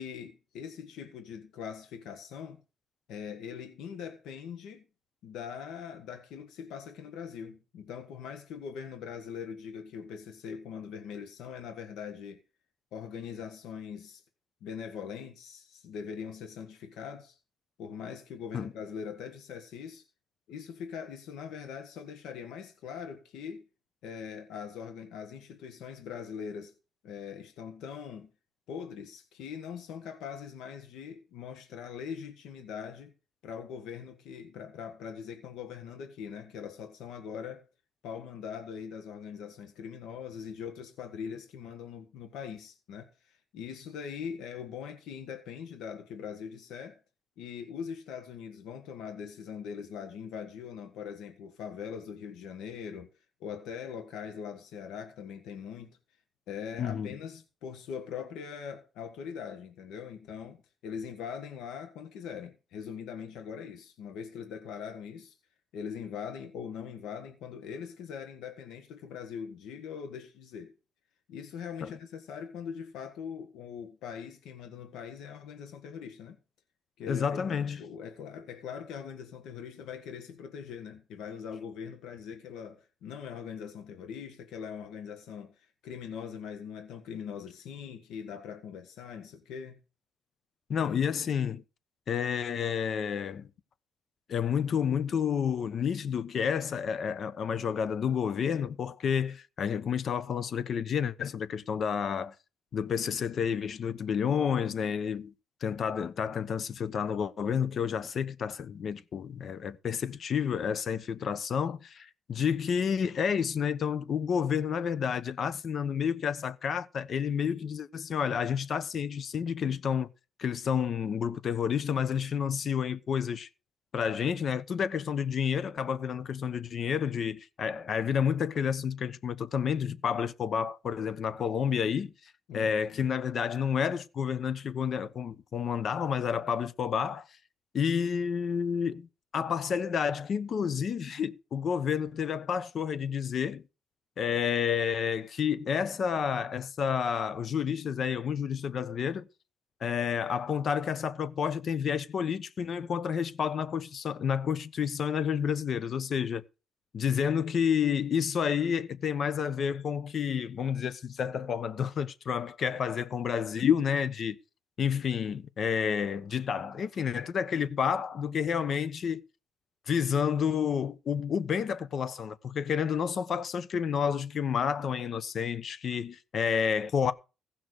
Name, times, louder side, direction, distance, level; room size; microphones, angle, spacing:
voice 1, 0.0-2.6 3.1-4.9 5.2-12.4 12.9-14.2 14.6-17.4 17.8-20.1 20.5-23.7 24.0-26.7 27.0-28.3 28.7-33.1 33.4-37.6 38.0-47.0 47.4-53.1 53.4-56.0 56.5-65.4 65.7-70.7 71.3-76.4 77.0-77.4 77.8-89.8 132.5-133.0, left 7 dB, 90° left, 1.7 m, -41 dB
voice 2, 56.8-57.1 71.8-71.9 77.1-77.8 90.7-91.6 92.1-93.5 94.3-102.3 102.7-105.3 105.6-120.1 120.4-123.5 123.9-132.1 132.5-137.2 137.7-139.1 139.3-143.6 144.2-149.3 149.8-156.4 156.9-164.4 164.8-169.2 169.9-177.1, left 7 dB, 55° left, 1.0 m, -30 dB
16.0 x 5.9 x 6.4 m
cardioid pair, 90°, 0 cm